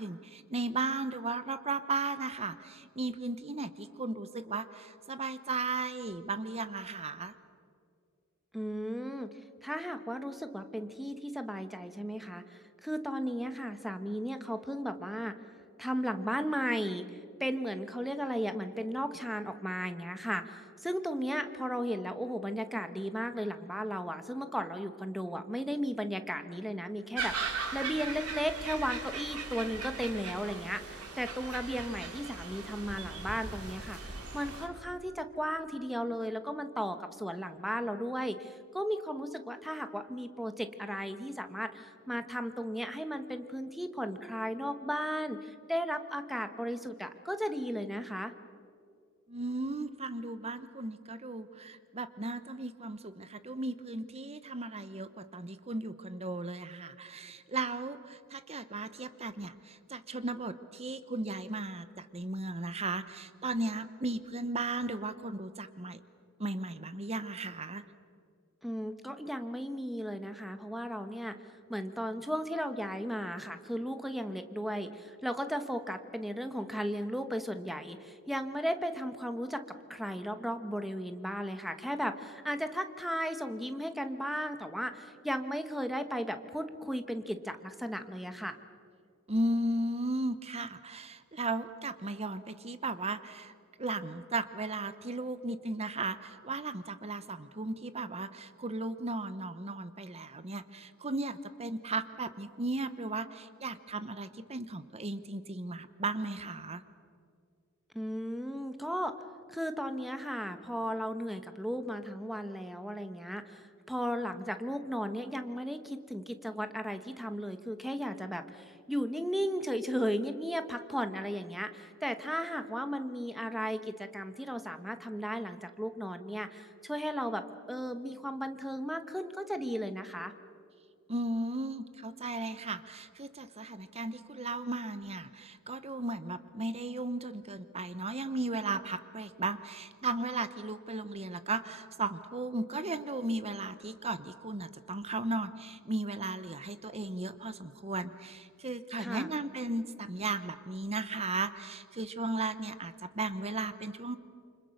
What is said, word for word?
ถึงในบ้านหรือว่ารอบๆบ้านน่ะค่ะมีพื้นที่ไหนที่คุณรู้สึกว่าสบายใจบ้างหรือยังอะคะอืมถ้าหากว่ารู้สึกว่าเป็นที่ที่สบายใจใช่ไหมคะคือตอนนี้อะค่ะสามีเนี่ยเขาเพิ่งแบบว่าทำหลังบ้านใหม่เป็นเหมือนเขาเรียกอะไรอะเหมือนเป็นนอกชานออกมาอย่างเงี้ยค่ะซึ่งตรงเนี้ยพอเราเห็นแล้วโอ้โฮบรรยากาศดีมากเลยหลังบ้านเราอะซึ่งเมื่อก่อนเราอยู่คอนโดอะไม่ได้มีบรรยากาศนี้เลยนะมีแค่แบบระเบียงเล็กๆแค่วางเก้าอี้ตัวหนึ่งก็เต็มแล้วอะไรเงี้ยแต่ตรงระเบียงใหม่ที่สามีทำมาหลังบ้านตรงเนี้ยค่ะ มันค่อนข้างที่จะกว้างทีเดียวเลยแล้วก็มันต่อกับสวนหลังบ้านเราด้วยก็มีความรู้สึกว่าถ้าหากว่ามีพรอเจกต์อะไรที่สามารถมาทำตรงเนี้ยให้มันเป็นพื้นที่ผ่อนคลายนอกบ้านได้รับอากาศบริสุทธิ์อะก็จะดีเลยนะคะอืมฟังดูบ้านคุณนี่ก็ดูแบบน่าจะมีความสุขนะคะดูมีพื้นที่ทำอะไรเยอะกว่าตอนที่คุณอยู่คอนโดเลยอะค่ะแล้วถ้าเกิดว่าเทียบกันเนี่ยจากชนบทที่คุณย้ายมาจากในเมืองนะคะตอนเนี้ยมีเพื่อนบ้านหรือว่าคนรู้จักใหม่ใหม่ๆบ้างหรือยังอะคะอืมก็ยังไม่มีเลยนะคะเพราะว่าเราเนี่ยเหมือนตอนช่วงที่เราย้ายมาอะค่ะคือลูกก็ยังเล็กด้วยเราก็จะโฟกัสไปในเรื่องของการเลี้ยงลูกไปส่วนใหญ่ยังไม่ได้ไปทำความรู้จักกับใครรอบๆบริเวณบ้านเลยค่ะแค่แบบอาจจะทักทายส่งยิ้มให้กันบ้างแต่ว่ายังไม่เคยได้ไปแบบพูดคุยเป็นกิจจะลักษณะเลยอะค่ะ อืมค่ะแล้วกลับมาย้อนไปที่แบบว่าหลังจากเวลาที่ลูกนิดหนึ่งนะคะว่าหลังจากเวลาสองทุ่มที่แบบว่าคุณลูกนอนน้องนอนไปแล้วเนี่ยคุณอยากจะเป็นพักแบบเงียบๆหรือว่าอยากทำอะไรที่เป็นของตัวเองจริงๆมาบ้างไหมคะอืมก็คือตอนเนี้ยค่ะพอเราเหนื่อยกับลูกมาทั้งวันแล้วอะไรเงี้ยพอหลังจากลูกนอนเนี่ยยังไม่ได้คิดถึงกิจวัตรอะไรที่ทำเลยคือแค่อยากจะแบบอยู่นิ่งๆเฉยๆเงียบๆพักผ่อนอะไรอย่างเงี้ยแต่ถ้าหากว่ามันมีอะไรกิจกรรมที่เราสามารถทำได้หลังจากลูกนอนเนี่ยช่วยให้เราแบบเออมีความบันเทิงมากขึ้นก็จะดีเลยนะคะ อืมเข้าใจเลยค่ะคือจากสถานการณ์ที่คุณเล่ามาเนี่ยก็ดูเหมือนแบบไม่ได้ยุ่งจนเกินไปเนาะยังมีเวลาพักเบรกบ้างทั้งเวลาที่ลูกไปโรงเรียนแล้วก็สองทุ่มก็ยังดูมีเวลาที่ก่อนที่คุณน่ะจะต้องเข้านอนมีเวลาเหลือให้ตัวเองเยอะพอสมควรคือขอค่ะแนะนำเป็นสามอย่างแบบนี้นะคะคือช่วงแรกเนี่ยอาจจะแบ่งเวลาเป็นช่วง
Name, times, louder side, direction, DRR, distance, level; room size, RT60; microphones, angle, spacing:
voice 1, 0.0-7.3 49.3-66.0 66.4-67.9 89.3-93.5 93.8-106.8 131.1-154.2, right 2 dB, 30° right, 13 dB, 0.9 m, -36 dB
voice 2, 8.5-9.3 9.6-15.3 15.8-17.1 17.4-48.3 68.6-71.4 71.7-79.6 79.9-88.6 107.9-109.1 109.5-130.3 149.0-149.3, equal, ahead, 8 dB, 1.3 m, -35 dB
Kookaburras in the Victorian Bush, 27.2-34.7, right 4 dB, 80° right, 3.4 m, -39 dB
28.5 x 25.5 x 6.6 m, 2.3 s
head